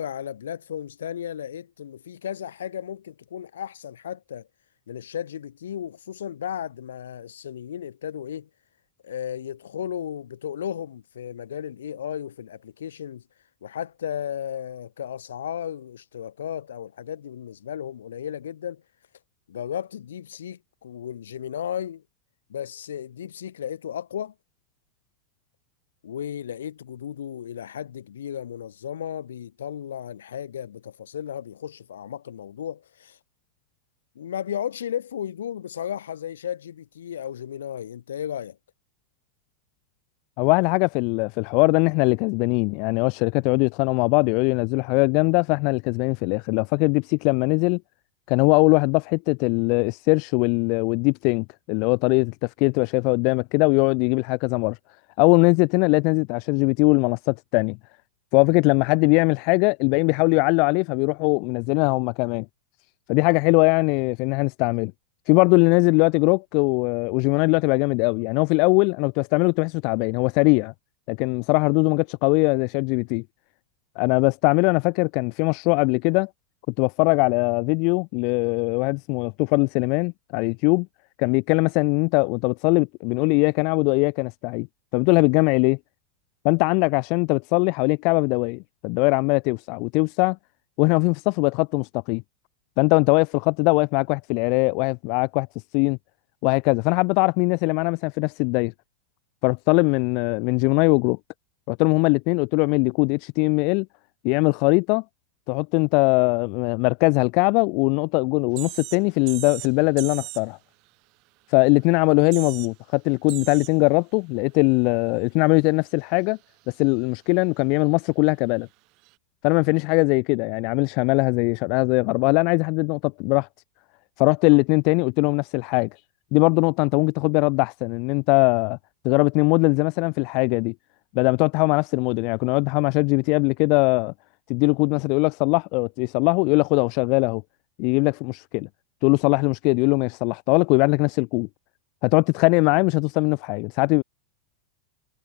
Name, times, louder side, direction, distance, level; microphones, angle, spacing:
voice 1, 0.0-4.5 4.9-8.5 9.0-13.2 13.6-18.8 19.5-22.0 22.5-24.3 26.0-33.2 34.2-38.6, left 9 dB, 65° left, 7.5 m, -34 dB
voice 2, 40.4-47.8 48.3-54.8 55.2-57.8 58.3-62.4 63.1-64.9 65.3-70.7 71.1-73.2 74.0-76.3 76.8-80.9 81.2-84.7 84.9-85.8 86.4-90.4 90.8-92.2 92.8-95.5 95.7-96.0 96.4-98.7 99.4-101.2 101.7-103.9 104.2-105.0 105.5-110.6 111.5-116.4 116.7-118.7 119.4-123.5 124.2-125.9 126.3-128.8 129.0-130.7 131.1-134.1 134.5-137.4 137.8-138.7 139.0-141.5 142.0-144.0, left 34 dB, 45° left, 1.4 m, -21 dB
sound 1, 108.6-109.0 109.3-109.7 110.0-110.4 111.8-111.9 112.1-112.7 113.3-113.8 114.3-114.4 119.1-119.2, right 26 dB, 40° right, 6.3 m, -37 dB
figure-of-eight pair, 90°, 0 cm